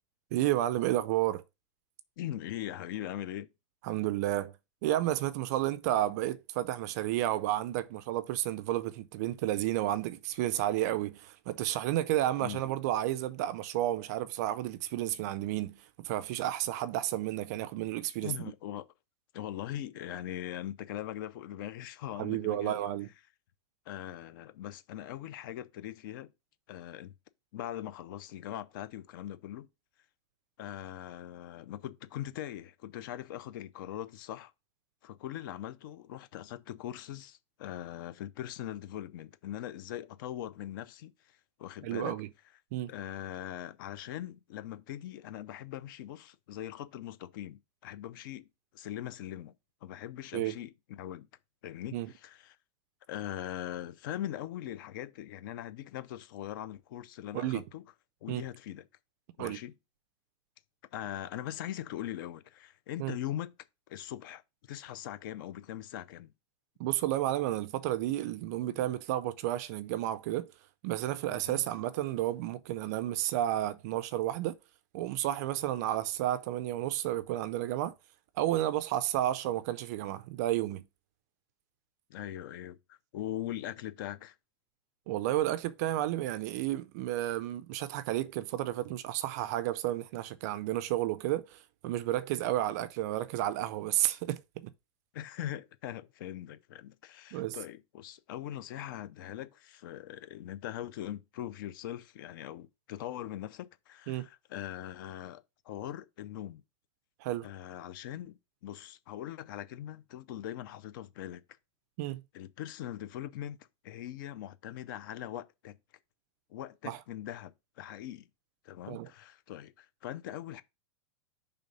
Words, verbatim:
ايه يا معلم، ايه الاخبار؟ ايه يا حبيبي عامل ايه؟ الحمد لله. ايه يا عم، أنا سمعت ما شاء الله انت بقيت فاتح مشاريع وبقى عندك ما شاء الله بيرسونال ديفلوبمنت بنت لذينه وعندك اكسبيرينس عاليه قوي. ما تشرح لنا كده يا عم، عشان انا مم. برضو عايز ابدا مشروع ومش عارف صراحه اخد الاكسبيرينس من عند مين. فمفيش احسن حد احسن منك يعني اخد منه الاكسبيرينس دي. و- والله يعني انت كلامك ده فوق دماغي طبعا ده حبيبي كده والله يا كده. معلم. آه بس انا اول حاجه ابتديت فيها، آه انت- بعد ما خلصت الجامعه بتاعتي والكلام ده كله. آه ما كنت كنت تايه، كنت مش عارف اخد القرارات الصح. فكل اللي عملته رحت اخدت كورسز آه في البيرسونال ديفلوبمنت، ان انا ازاي اطور من نفسي، واخد حلو قوي. بالك. آه علشان لما ابتدي انا بحب امشي، بص، زي الخط المستقيم، بحب امشي سلمه سلمه، ما بحبش ايه. امشي معوج، فاهمني؟ مم. آه فمن اول الحاجات، يعني انا هديك نبذه صغيره عن الكورس اللي انا قول لي. اخدته، ودي مم. هتفيدك. قول لي. ماشي. آه انا بس عايزك تقولي الاول، انت مم. يومك الصبح بتصحى الساعه كام او بتنام الساعه كام؟ بص والله يا معلم، انا الفتره دي النوم بتاعي متلخبط شويه عشان الجامعه وكده. بس انا في الاساس عامه اللي هو ممكن انام الساعه اتناشر واحده، واقوم صاحي مثلا على الساعه تمانية ونص بيكون عندنا جامعه. او ان انا بصحى على الساعه عشرة وما كانش في جامعه، ده يومي. ايوه ايوه. والاكل بتاعك؟ والله والاكل بتاعي يا معلم يعني ايه، م- مش هضحك عليك، الفتره اللي فاتت مش اصح حاجه بسبب ان احنا عشان كان عندنا شغل وكده. فمش بركز قوي على الاكل، انا بركز على القهوه بس. فهمتك فهمتك. بس. طيب بص، اول نصيحه هديها لك في ان انت how to improve yourself، يعني او تطور من نفسك. مم. آه حوار النوم. حلو. آه علشان بص هقول لك على كلمه تفضل دايما حاططها في بالك. مم. البيرسونال ديفلوبمنت هي معتمده على وقتك. وقتك صح. من ذهب، ده حقيقي. تمام. طيب، فانت اول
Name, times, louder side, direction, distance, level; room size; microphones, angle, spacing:
voice 1, 0.3-1.4 3.8-4.5 4.8-18.5 22.2-23.1 41.8-42.3 42.7-42.9 50.3-50.6 51.9-52.1 57.3-57.6 58.3-58.4 59.4-59.6 63.0-63.2 66.8-70.5 70.8-74.6 74.9-77.9 78.4-80.9 85.1-94.7 97.3-97.6 104.1-104.3 107.2-107.5 112.0-112.2 116.8-117.0 118.9-119.1, right 14 dB, 35° right, 0.4 m, -31 dB
voice 2, 2.2-3.5 12.4-12.6 18.2-18.9 19.3-22.8 23.9-26.3 26.7-27.1 27.5-29.7 30.6-34.5 35.0-42.2 42.9-48.5 48.7-49.5 49.8-51.3 51.6-52.6 53.1-57.9 58.2-58.8 59.4-59.7 60.9-63.5 63.9-64.4 64.7-66.3 71.3-71.6 82.1-84.4 95.1-106.6 107.4-111.4 112.3-113.6 113.8-115.7 116.5-117.5 117.8-118.3 118.6-120.6, left 12 dB, 45° left, 0.5 m, -41 dB
5.2 x 3.4 x 5.3 m
supercardioid pair, 170°, 16 cm